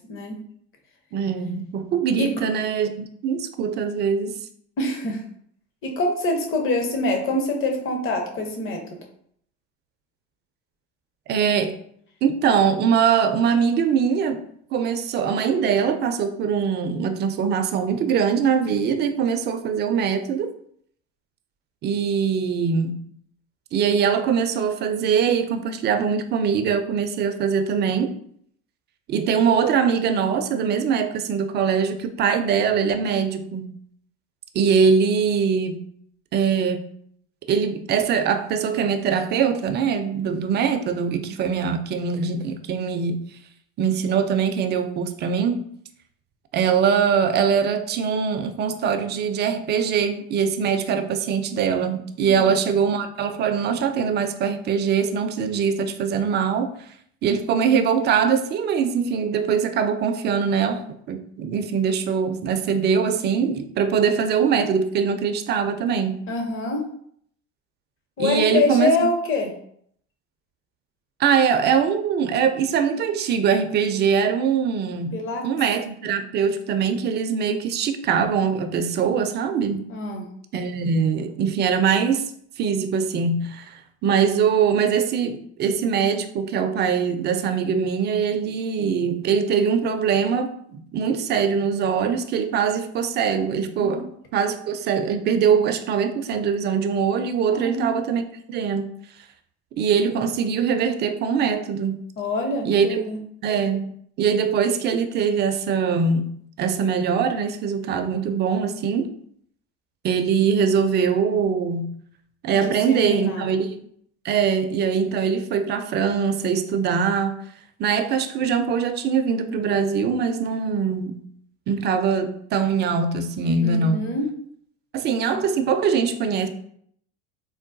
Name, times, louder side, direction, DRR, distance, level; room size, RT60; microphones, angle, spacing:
voice 1, 1.1-4.4 11.3-11.8 12.2-14.4 14.7-20.5 21.8-23.0 23.7-28.1 29.1-33.7 34.5-35.8 36.3-36.8 37.5-43.2 43.8-45.6 46.5-56.7 57.2-66.2 68.2-69.1 71.2-75.1 75.4-79.8 80.5-82.2 82.6-83.7 84.0-98.2 98.5-98.9 99.8-102.0 102.6-103.0 103.4-103.9 104.2-106.3 106.6-109.1 110.0-112.0 112.4-113.8 114.2-117.4 117.8-121.2 121.7-124.1 124.9-126.5, right 6 dB, 30° right, 7 dB, 0.4 m, -22 dB
voice 2, 4.8-5.2 5.8-9.0 52.2-52.5 66.3-66.8 68.2-69.5 75.1-75.4 79.9-80.3 93.8-94.0 97.5-97.9 102.2-103.2 112.6-113.4 123.6-124.2, left 2 dB, 40° left, 3 dB, 0.8 m, -25 dB
3.8 x 2.1 x 2.5 m, 0.66 s
hypercardioid pair, 90°, 33 cm